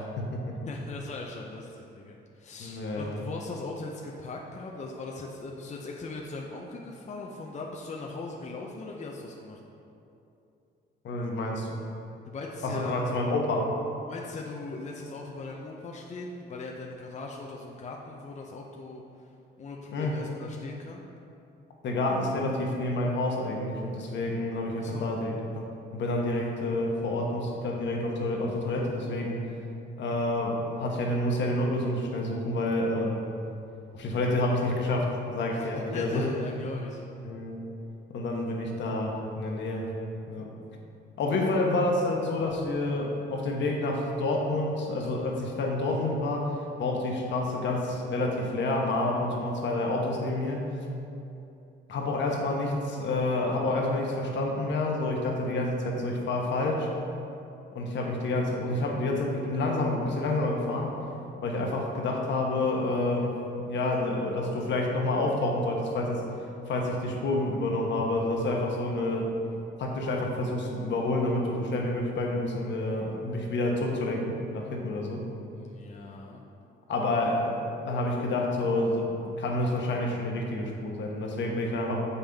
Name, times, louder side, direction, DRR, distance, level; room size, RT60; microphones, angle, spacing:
voice 1, 0.0-0.5 2.6-3.2 11.0-11.8 12.6-13.7 19.9-20.1 21.8-29.4 30.0-33.3 33.9-36.4 37.2-37.6 38.1-39.9 40.3-40.5 41.2-50.6 51.9-56.9 57.7-60.9 61.4-63.4 63.7-66.2 66.7-69.3 69.8-75.3 76.9-82.0, left 2 dB, 65° left, 0 dB, 1.1 m, -28 dB
voice 2, 0.6-9.6 12.3-12.9 14.0-19.0 19.6-21.0 24.8-25.1 35.6-37.0 75.5-76.4, left 3 dB, 35° left, -1 dB, 0.6 m, -40 dB
7.0 x 5.5 x 3.5 m, 2.7 s
cardioid pair, 90°, 20 cm